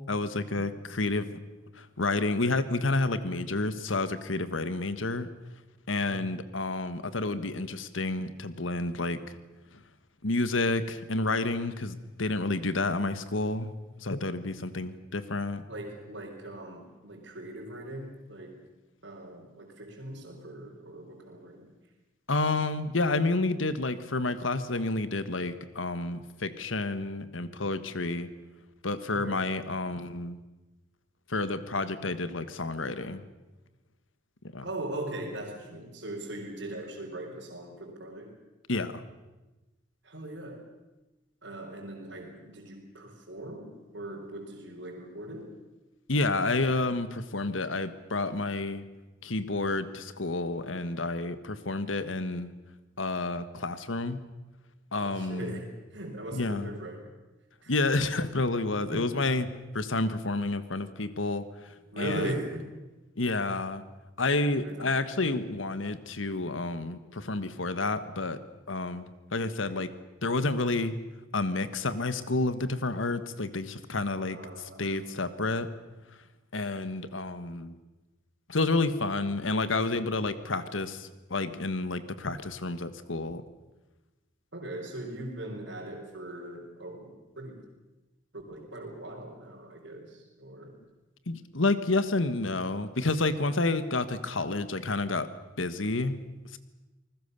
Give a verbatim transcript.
I was like a creative writing. We had we kind of had like majors, so I was a creative writing major, and um, I thought it would be interesting to blend like music and writing because they didn't really do that at my school. So I thought it'd be something different. Like like um like creative writing, like uh like fiction and stuff, or or what kind of writing? Um, yeah, I mainly did like for my classes, I mainly did like um fiction and poetry, but for my um for the project I did like songwriting. Yeah. Oh, okay, that's what you mean. So so you did actually write a song for the project? Yeah. Hell yeah. Uh, and then I did you perform, or what, did you like record it? Yeah, I um performed it. I brought my keyboard to school and I performed it in a classroom. Um Sick. That must have been yeah. nerve wracking. Yeah, it definitely was. It was my first time performing in front of people, Really? and yeah, I I actually wanted to um, perform before that, but um, like I said, like there wasn't really a mix at my school of the different arts. Like they just kind of like stayed separate, and um, so it was really fun. And like I was able to like practice like in like the practice rooms at school. Okay, so you've been at it for oh pretty for like quite a while now, I guess. Or Like yes and no, because like once I got to college, I kind of got busy,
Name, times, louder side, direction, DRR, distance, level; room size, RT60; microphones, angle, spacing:
voice 1, 0.1-1.4 1.7-5.3 5.9-9.2 10.2-13.7 14.0-15.6 22.3-28.3 28.8-30.4 31.3-33.2 34.5-34.7 38.7-39.0 46.1-48.9 49.2-52.5 53.0-54.2 54.9-55.6 56.3-56.7 57.7-59.5 59.7-62.3 63.2-63.8 64.2-68.4 68.7-69.9 70.2-71.0 71.3-75.7 76.5-77.7 78.5-83.4 91.3-95.3 95.6-96.2 96.5-96.6, left 2 dB, 90° left, 12 dB, 1.5 m, -30 dB
voice 2, 6.0-6.3 15.7-18.7 19.0-21.7 29.1-29.5 34.6-38.3 40.0-40.7 41.4-45.6 55.0-57.1 57.6-57.7 58.0-58.1 58.9-59.1 61.9-62.7 64.5-65.5 74.3-75.4 84.5-87.7 88.3-90.8, right 1 dB, 70° right, -5 dB, 4.5 m, -40 dB
28.5 x 20.0 x 6.9 m, 1.1 s
head